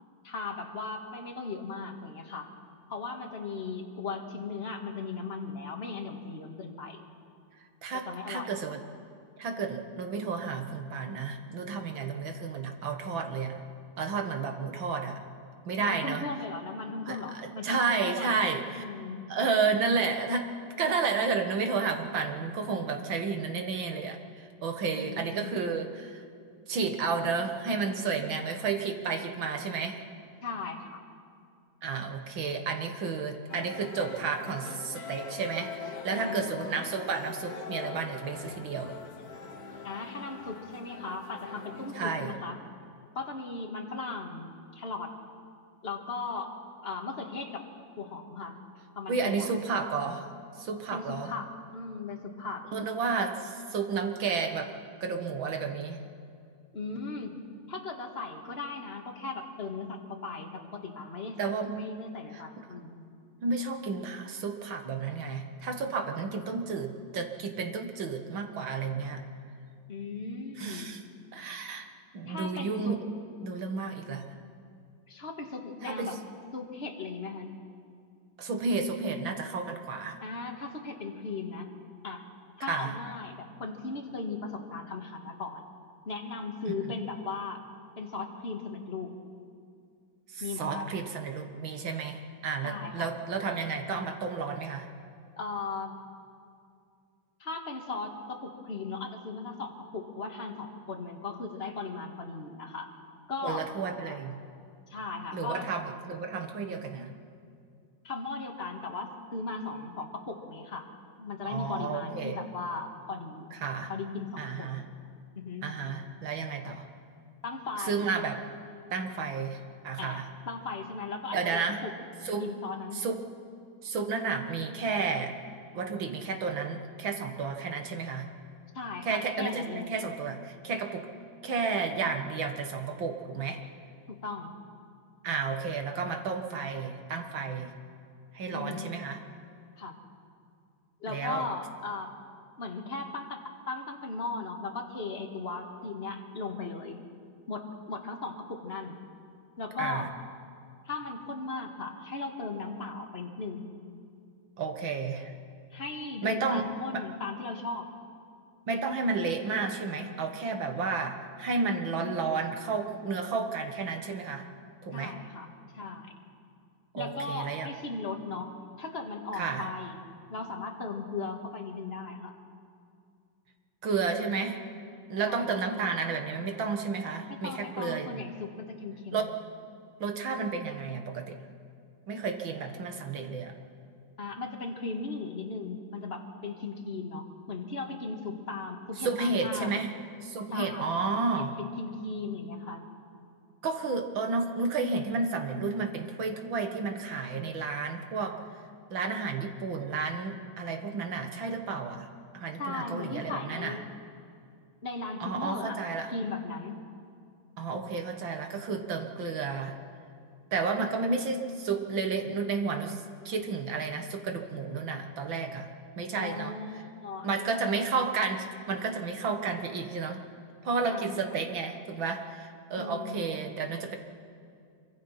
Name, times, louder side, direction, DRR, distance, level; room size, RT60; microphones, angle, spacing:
voice 1, 0.2-2.5 2.9-7.0 7.9-8.5 15.8-19.2 24.9-25.6 30.4-31.0 36.1-36.5 39.8-42.6 43.1-45.1 45.8-46.6 46.8-47.6 48.0-48.6 49.0-49.5 50.9-52.7 56.7-57.4 57.7-61.4 61.7-63.1 69.9-70.9 72.3-73.0 75.1-76.2 76.5-77.6 80.2-81.7 82.0-82.2 82.6-85.7 86.1-87.6 88.0-89.1 90.4-91.0 92.6-93.1 95.4-96.0 97.4-102.9 103.3-103.7 104.0-104.2 104.9-105.7 108.0-110.9 111.2-113.6 113.9-114.9 115.4-115.7 117.4-118.1 120.0-121.9 122.4-123.0 128.7-130.0 134.1-134.5 138.5-138.9 139.8-140.0 141.0-142.1 142.6-147.0 147.5-149.0 149.6-150.1 150.9-153.7 155.7-157.9 164.9-166.1 167.0-170.0 170.3-172.4 175.2-175.6 177.3-179.3 184.2-189.8 190.5-191.1 191.4-192.9 202.6-203.8 204.8-205.8 206.1-206.8 216.2-218.0 220.8-221.1 222.7-223.3, left 3 dB, 30° left, 2 dB, 2.1 m, -37 dB
voice 2, 7.8-8.8 9.4-13.6 14.0-15.2 15.7-16.2 17.1-18.9 19.3-20.5 20.8-26.3 26.7-30.0 31.8-38.9 41.9-42.3 49.1-50.3 50.6-51.3 52.7-54.7 55.0-56.0 61.4-61.9 62.3-62.4 62.7-62.8 63.4-69.2 70.6-71.0 71.3-71.9 72.1-73.0 73.4-74.3 75.8-76.2 78.4-80.2 82.7-82.9 86.7-86.8 90.3-94.9 103.4-104.4 105.3-107.1 111.4-112.4 113.5-113.9 114.4-114.8 115.6-116.9 117.8-118.4 118.9-119.6 119.8-120.2 121.3-121.8 122.2-122.5 122.9-123.1 123.8-125.4 125.7-128.3 129.0-131.1 131.4-133.6 135.2-137.7 138.3-139.2 141.1-141.5 149.8-150.1 154.6-155.3 156.2-156.7 156.9-157.0 158.7-164.5 164.8-165.1 166.9-167.7 169.3-169.7 173.8-174.6 175.1-178.2 179.1-179.2 180.0-181.4 182.1-183.5 189.0-189.9 190.2-191.5 193.6-198.4 198.9-202.1 202.3-203.8 205.2-206.1 207.6-209.8 210.5-215.7 216.0-216.6 217.2-220.2 220.6-224.0, right 4 dB, 85° right, 5 dB, 2.3 m, -32 dB
sound 1, 33.5-42.2, left 5 dB, 55° left, 1.7 m, -43 dB
26.0 x 24.0 x 5.7 m, 2.3 s
omnidirectional pair, 2.1 m